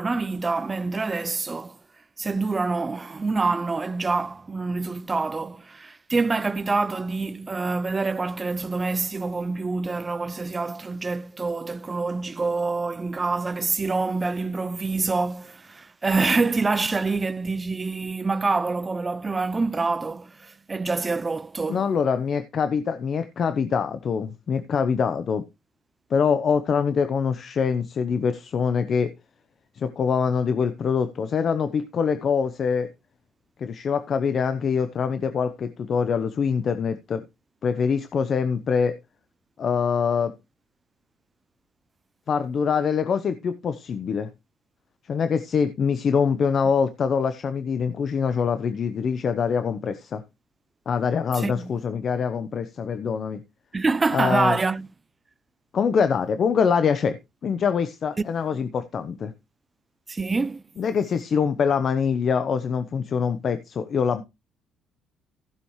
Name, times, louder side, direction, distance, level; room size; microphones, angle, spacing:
voice 1, 0.0-1.8 2.2-21.9 51.3-51.7 53.7-54.9 60.1-60.6, right 3 dB, 25° right, 0.5 m, -26 dB
voice 2, 21.7-25.4 26.1-29.1 29.8-32.9 33.6-37.2 37.6-39.0 39.6-40.3 42.3-44.3 45.1-50.2 50.9-53.4 54.1-54.6 55.7-57.2 57.4-59.3 60.8-64.2, left 6 dB, 50° left, 0.9 m, -24 dB
15.5 x 6.9 x 3.2 m
cardioid pair, 100°, 0 cm